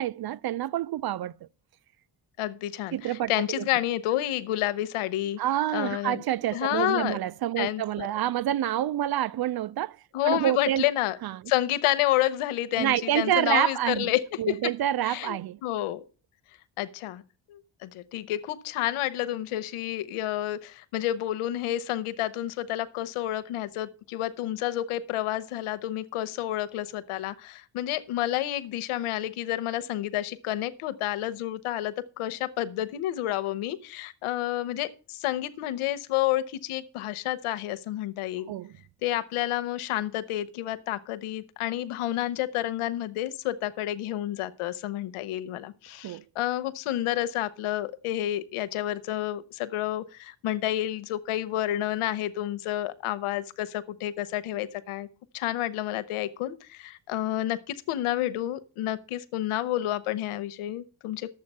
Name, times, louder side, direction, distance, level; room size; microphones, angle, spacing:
voice 1, 0.0-1.3 2.9-3.6 5.4-10.0 10.2-10.9 11.2-11.4 12.8-14.1 14.4-15.6 38.5-38.7 46.0-46.2, right 12 dB, 50° right, 0.4 m, -27 dB
voice 2, 2.4-5.4 5.7-6.2 6.5-7.2 7.6-8.1 10.1-11.2 11.5-14.6 15.0-16.0 16.8-17.2 17.5-38.5 39.0-55.1 55.3-61.3, left 13 dB, 90° left, 0.8 m, -30 dB
10.5 x 7.5 x 5.4 m
cardioid pair, 70°, 49 cm